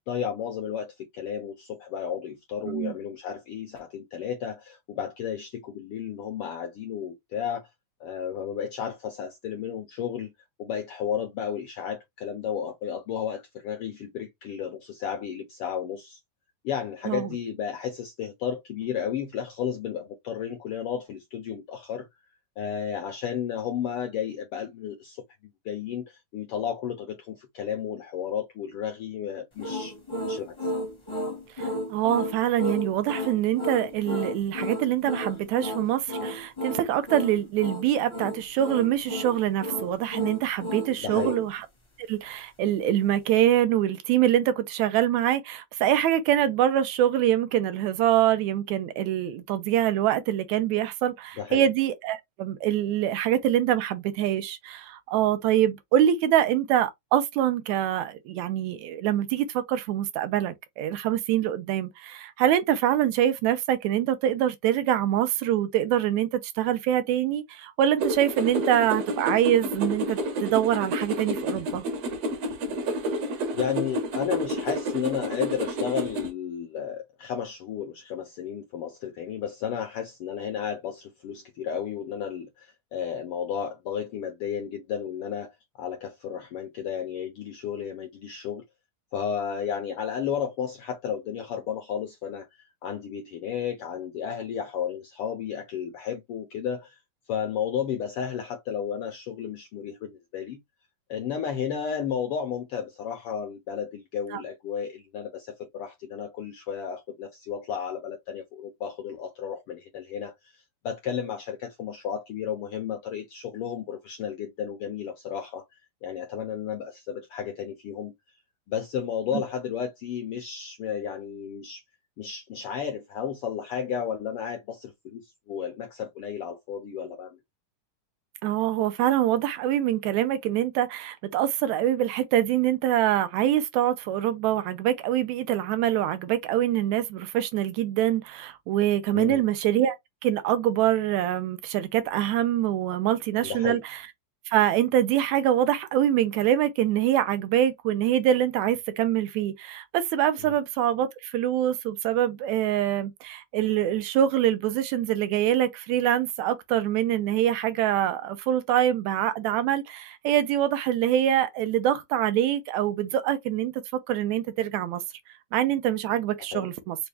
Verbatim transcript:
ضيّع معظم الوقت في الكلام، والصبح بقى يقعدوا يفطروا إمم. ويعملوا مش عارف إيه ساعتين، تلاتة وبعد كده يشتكوا بالليل إن هم قاعدين وبتاع، آآ فما بقيتش عارفة س أستلم منهم شغل، وبقت حوارات بقى والإشاعات والكلام ده، وق بيقضّوها وقت في الرغي في البريك النُص ساعة بيقلب ساعة ونُص، يعني الحاجات آه. دي باحس استهتار كبير أوي، وفي الآخر خالص بنبقى مضطرين كلنا نقعد في الإستوديو متأخر، آآ عشان هم جاي بقى من الصبح بيبقوا جايين يطلّعوا كل طاقتهم في الكلام والحوارات والرغي، مش مش العكس. آه فعلًا، يعني واضح في إن أنت ال الحاجات اللي أنت ما حبيتهاش في مصر تمسك أكتر لل للبيئة بتاعة الشغل مش الشغل نفسه، واضح إن أنت حبيت ده الشغل حقيقي. وحبيت ال ال المكان والteam اللي أنت كنت شغال معاه، بس أي حاجة كانت برّه الشغل يمكن الهزار، يمكن ال تضييع الوقت اللي كان بيحصل، ده هي حقيقي. دي آمم الحاجات اللي أنت ما حبيتهاش. آه، طيب قُل لي كده أنت أصلًا ك يعني لمّا بتيجي تفكّر في مستقبلك الخمس سنين لقدّام، هل أنت فعلًا شايف نَفْسك إن أنت تقدر ترجع مصر وتقدر إن أنت تشتغل فيها تاني، والّا أنت شايف إن أنت هتبقى عايز إن أنت تدوّر على حاجة تاني في أوروبا؟ يعني أنا مش حاسس إن أنا قادر أشتغل خمس شهور مش خمس سنين في مصر تاني، بس أنا حاسس إن أنا هنا قاعد باصرف فلوس كتير أوي، وإن أنا ال آآ الموضوع ضاغطني ماديًا جدًا، وإن أنا على كَف الرحمن كده يعني يا ييجي لي شغل يا ما ييجيليش شغل، فيعني على الأقل وأنا في مصر حتى لو الدنيا خربانة خالص، فأنا عندي بيت هناك، عندي أهلي حوالين أصحابي، أكل اللي باحبه وكده، فالموضوع بيبقى سهل حتى لو أنا الشغل مش مريح بالنسبة لي. إنما هنا الموضوع ممتع بصراحة، البلد، الجو، الأجواء، إن أنا باسافر براحتي، إن أنا كل شوية آخُد نَفْسي وأطلع على بلد تانية في أوروبا، آخُد القطر أروح من هنا لهنا، باتكلّم مع شركات في مشروعات كبيرة ومهمة، طريقة شغلهم professional جدًا وجميلة بصراحة، يعني أتمنى إن أنا أبقى ثابت في حاجة تاني فيهم، بس الموضوع إمم. لحد دلوقتي مش يعني مش مش مش عارف هاوصل لحاجة والّا أنا قاعد باصرف فلوس والمكسب قليل على الفاضي والّا باعمل إيه؟ آه، هو فعلًا واضح أوي من كلامك إن أنت متأثّر أوي بالحتّة دي، إن أنت عايز تقعد في أوروبا وعاجباك أوي بيئة العمل وعاجباك أوي إن الناس professional جدًا، وكمان إمم، المشاريع يمكن أكبر آمم، في شركات أهَم ده وmultinational. حقيقي. فأنت دي حاجة واضح أوي من كلامك إن هي عاجباك، وإن هي ده اللي أنت عايز تكمّل فيه، بس بقى إمم، بسبب صعوبات الفلوس، وبسبب آآ ال الشغل الpositions اللي جاية لك freelance أكتر من إن هي حاجة full time بعقد عمل، هي دي واضح اللي هي اللي ضاغطة عليك أو بتزُقّك إن أنت تفكّر إن أنت ترجع مصر، مع إن أنت مش عاجبك ده الشغل حقيقي. في مصر.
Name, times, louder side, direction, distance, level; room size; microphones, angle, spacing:
voice 1, 0.1-7.7 8.0-10.3 10.6-16.2 16.6-22.1 22.6-25.2 25.6-29.9 30.2-30.7 41.0-41.4 51.4-51.7 73.5-88.6 89.1-97.0 97.3-100.6 101.1-115.6 116.0-118.1 118.7-121.8 122.2-127.4 139.1-139.4 143.4-143.8 150.4-150.5 166.5-166.7, left 8 dB, 80° left, 1.3 m, -33 dB
sound 1, 29.6-41.4, equal, 30° left, 0.5 m, -33 dB
voice 2, 31.6-41.7 42.0-71.8 104.3-104.4 119.3-119.4 128.4-140.0 140.2-144.0 144.5-163.7 164.1-165.0 165.5-167.0, right 11 dB, 80° right, 1.9 m, -24 dB
sound 2, 68.0-76.3, right 1 dB, 65° right, 1.9 m, -30 dB
5.1 x 2.2 x 3.3 m
omnidirectional pair, 3.4 m